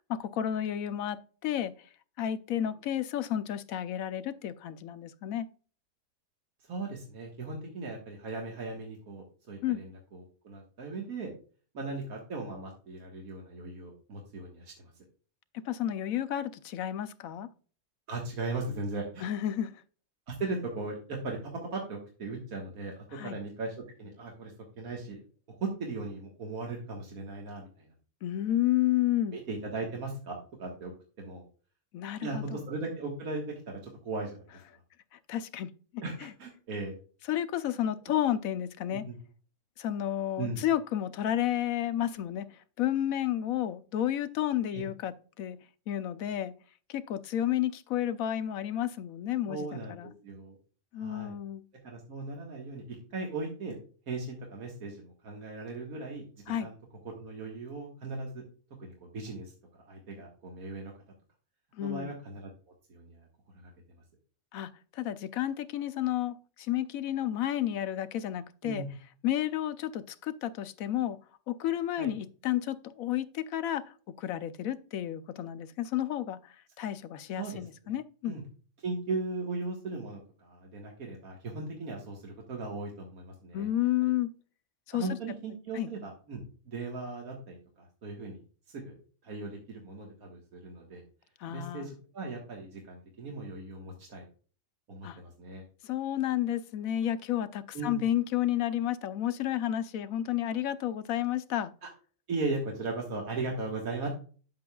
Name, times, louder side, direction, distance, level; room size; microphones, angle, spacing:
voice 1, 0.0-1.7 2.2-5.5 9.6-9.8 15.6-17.5 19.2-19.7 23.1-23.4 28.2-29.4 31.9-32.6 35.1-36.3 37.3-39.0 39.8-45.6 45.9-46.5 46.9-50.1 50.9-51.6 56.5-56.7 61.8-62.2 64.5-68.8 69.2-71.2 71.5-78.4 83.5-84.3 84.9-85.1 85.7-85.9 91.4-91.9 95.0-95.2 95.8-101.7, left 12 dB, 75° left, 1.0 m, -31 dB
voice 2, 6.6-11.3 11.7-14.9 18.1-19.3 20.3-25.2 25.5-27.9 29.3-30.9 31.2-31.4 32.2-34.5 36.0-36.9 38.9-39.2 40.4-40.6 44.7-44.8 49.5-50.6 51.0-51.3 51.8-53.8 54.1-56.3 56.6-56.8 57.0-58.4 58.8-60.9 61.8-62.5 62.9-63.2 63.6-63.7 68.6-68.9 72.0-72.1 77.4-77.6 77.8-77.9 78.2-78.4 78.8-83.7 84.9-88.4 88.7-88.9 89.2-91.0 91.5-94.2 94.9-95.6 97.7-98.0 101.8-101.9 102.3-104.1, right 3 dB, 80° right, 2.0 m, -38 dB
9.5 x 7.7 x 2.3 m
omnidirectional pair, 1.5 m